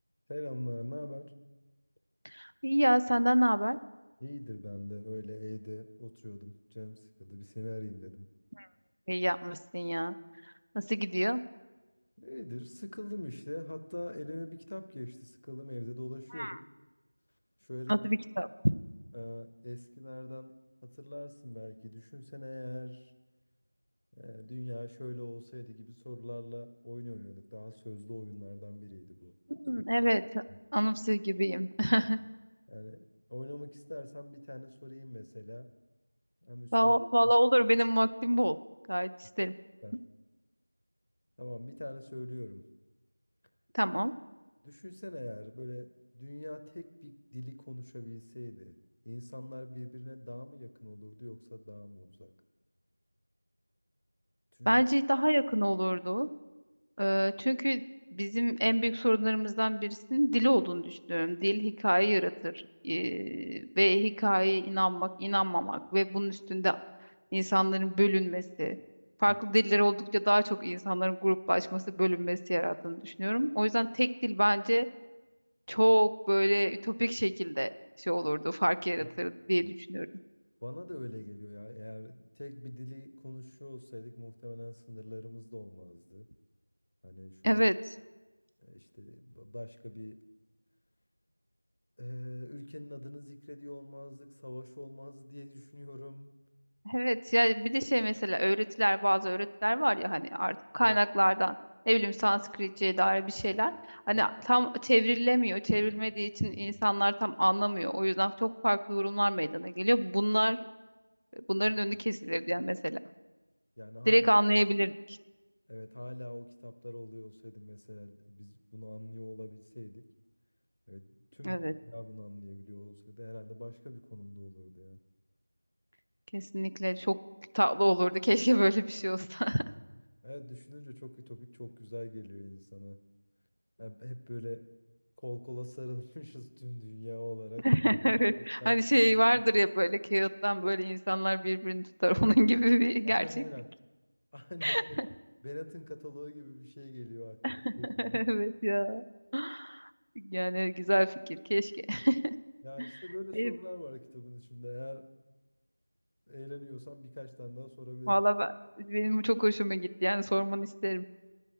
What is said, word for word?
Selamlar, ne haber? İyi ya senden ne haber? İyidir ben de öyle evde oturuyordum. Canım sıkıldı. Bir seni arayayım dedim. İyi yapmışsın ya. Nasıl gidiyor? İyidir, sıkıldım işte. Hatta elime bir kitap geçti. Sıkıldım evde dolaşıyordum. Şöyle Nasıl bir bir kitap? e, eskilerden hatırlarsın belki. Düşünsene eğer e, dünya şöyle olsaydı gibi sorularla oyun oynuyorduk. Daha sözlü oyunlardan biriydi bu. Hmm, evet, anımsıyor gibiyim. Yani oynamak istersen bir tane sorayım mesela. Hem üstüne Valla valla olur benim vaktim bol. Gayet isterim. ver. Tamam, bir tane söylüyorum. Tamam. Düşünsene eğer böyle dünya tek bir dili konuşabilseydi, insanlar birbirine daha mı yakın olurdu yoksa daha mı uzak? Tüm Bence daha yakın olurdu. Ee, çünkü bizim en büyük sorunlarımızdan birisinin dil olduğunu düşünüyorum. Dil hikaye yaratır. Ee, ve hikayeye inanmak, inanmamak ve bunun üstünde insanların bölünmesi, Hı. farklı diller oldukça daha çok insanların gruplaşması, bölünmesi yarattığını düşünüyorum. O yüzden tek dil bence çok böyle ütopik şekilde şey olurdu, fark yaratırdı diye düşünüyorum. Bana da öyle geliyor ya. Eğer tek bir dili konuşuyor olsaydık muhtemelen sınırlarımız da olmazdı. Hani şu an Evet, e, işte başka bir e, ülkenin adını zikrediyor olmazdık, savaş olmazdı diye düşünüyorum. evet. Yani bir de şey mesela öğretiler, bazı öğretiler var ya hani artık Evet. kaynaklardan ne bileyim Sanskritçe'ye dair bir şeyler. Hani tam çevrilemiyor. Çevrilmediği için insanlar tam anlamıyor. O yüzden çok farklı yorumlar meydana geliyor. Bunlar bunların önü kesilirdi yani mesela. Yani Direkt hala anlayabilirdik. evet hala o kitaplar oluyor olsaydı mesela biz bunu anlıyor olabilseydik e, tüm Evet. dünya bunu anlayabiliyor olsaydı herhalde başka bir konumda olurdu ya. Kesinlikle çok tatlı olurdu. Keşke böyle bir şey olsa. Evet, düşününce çok ütopik, çok güzel geliyor insana. Hep, hep böyle kol kola sarılmışız tüm dünya olarak. Evet. Hani şey Karşılıklı- vardır ya böyle kağıttan böyle insanlar birbirini tutar onun gibi bir Aynen gerçek. aynen. Aynen. Bennett'in kataloğu gibi bir şey geliyor aklıma gözümün. Evet ya. Yani güzel fikir keşke. Ya işte böyle sorular Evet. var kitabın içinde. Eğer eğleniyorsan birkaç tane daha sorabilirim. Valla ben, benim bu çok hoşuma gitti yani sormanı isterim.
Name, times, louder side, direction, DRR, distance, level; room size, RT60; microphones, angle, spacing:
voice 1, 0.3-1.3 4.2-8.3 12.2-16.7 17.6-18.1 19.1-23.1 24.2-29.3 30.5-30.6 32.7-35.7 36.4-36.9 37.2-37.3 39.8-40.0 41.4-42.7 44.6-48.8 49.0-52.3 54.6-54.9 69.3-69.4 79.0-79.1 80.6-86.3 87.0-87.7 88.6-90.2 92.0-96.3 100.8-101.0 104.1-104.2 112.6-112.7 113.8-114.3 115.7-120.1 120.9-125.0 130.2-133.0 133.8-134.7 135.2-137.7 138.6-138.8 143.0-143.7 144.3-145.0 145.4-148.2 152.6-155.1 156.3-158.2, left 1 dB, 25° left, 9 dB, 0.4 m, -43 dB
voice 2, 2.3-3.8 8.6-8.7 9.1-10.1 10.7-11.4 16.4-16.5 17.9-18.5 29.5-30.4 30.7-32.2 36.7-38.6 38.9-39.1 39.4-39.5 43.7-44.1 54.7-56.3 57.0-57.8 58.1-62.5 62.8-66.8 67.3-68.8 69.2-74.9 75.7-77.7 78.0-80.1 87.4-87.8 96.8-101.6 101.9-110.6 111.3-113.0 114.1-115.2 121.4-121.7 126.3-127.2 127.5-129.6 137.6-143.4 144.6-145.1 147.4-149.0 149.3-149.9 150.2-152.3 152.8-152.9 153.4-153.5 158.1-158.5 158.8-161.0, equal, 65° right, 12 dB, 0.5 m, -28 dB
10.5 x 5.5 x 8.4 m, 1.2 s
figure-of-eight pair, 175°, 0 cm